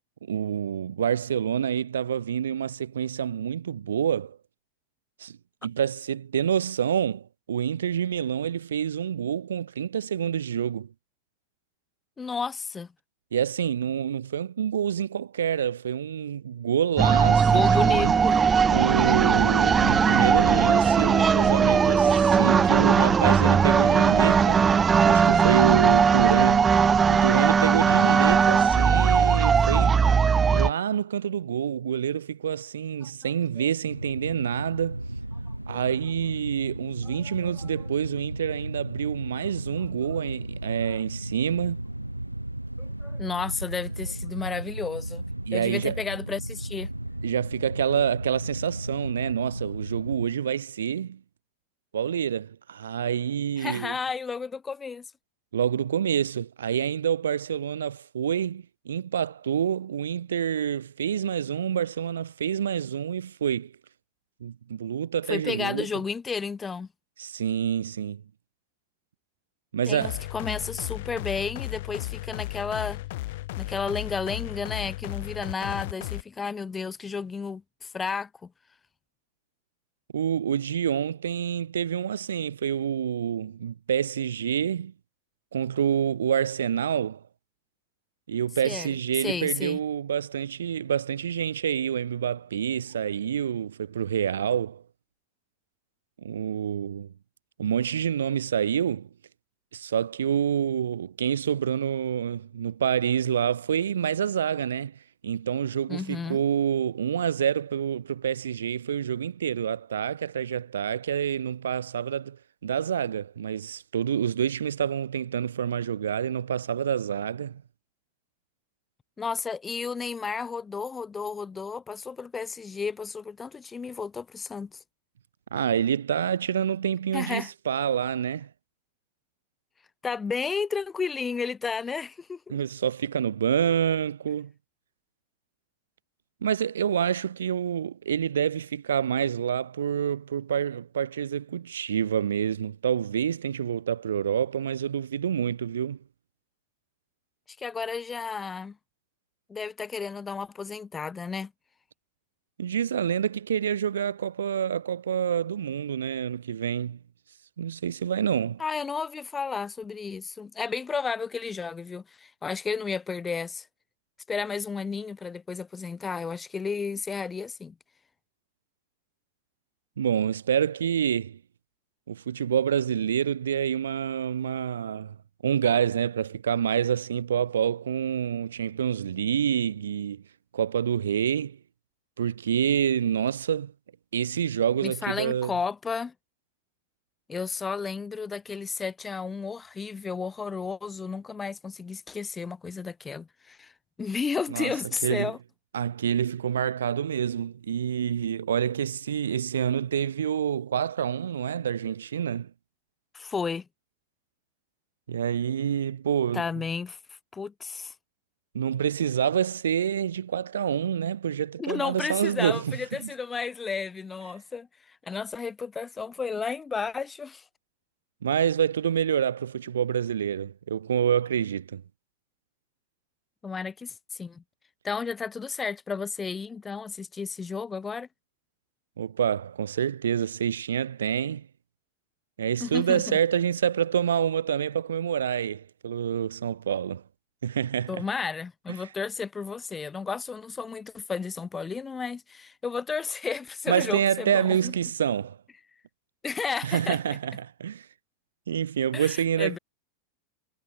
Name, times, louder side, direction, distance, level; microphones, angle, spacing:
voice 1, 0.3-4.4 5.2-10.9 13.3-18.1 18.7-24.7 25.0-26.7 27.1-30.0 30.5-35.0 35.7-41.8 45.5-46.0 47.2-51.2 51.9-53.9 55.5-63.7 64.4-65.9 67.2-68.2 69.7-70.2 80.1-84.9 85.5-87.2 88.3-94.8 96.2-97.1 97.6-99.1 99.7-112.4 112.6-117.6 125.5-128.5 132.5-134.5 136.4-146.0 152.6-157.0 157.6-158.6 170.0-171.4 172.1-175.2 175.4-180.2 180.5-181.6 182.2-183.7 184.1-185.5 194.5-194.7 195.0-195.3 195.7-202.5 205.1-206.4 208.5-213.1 218.2-221.8 229.0-231.5 232.4-237.0 237.4-238.0 243.7-245.4 246.6-247.9 248.5-249.6, right 8 dB, 65° right, 2.1 m, -27 dB
voice 2, 12.2-12.9 17.4-18.4 28.1-28.3 30.0-30.1 33.0-33.1 33.6-33.7 35.7-35.8 37.0-37.7 40.0-40.1 42.8-45.2 45.5-46.9 53.6-55.1 65.3-66.9 69.9-73.0 73.6-78.5 88.6-89.8 105.9-106.4 119.2-124.8 127.1-127.5 130.0-132.6 147.5-148.8 149.5-151.5 158.6-163.7 164.3-167.8 184.8-186.1 187.3-193.7 194.0-195.4 203.1-203.7 206.3-207.0 207.3-207.9 211.6-217.4 223.4-224.4 224.8-228.1 232.6-233.2 237.9-244.7 246.2-247.0 248.9-249.6, left 5 dB, 15° left, 7.0 m, -33 dB
sound 1, 17.0-30.7, right 6 dB, 20° right, 0.4 m, -19 dB
sound 2, 33.9-50.3, right 1 dB, 85° right, 1.2 m, -35 dB
sound 3, 70.0-76.2, left 17 dB, 55° left, 1.2 m, -35 dB
figure-of-eight pair, 90°, 0 cm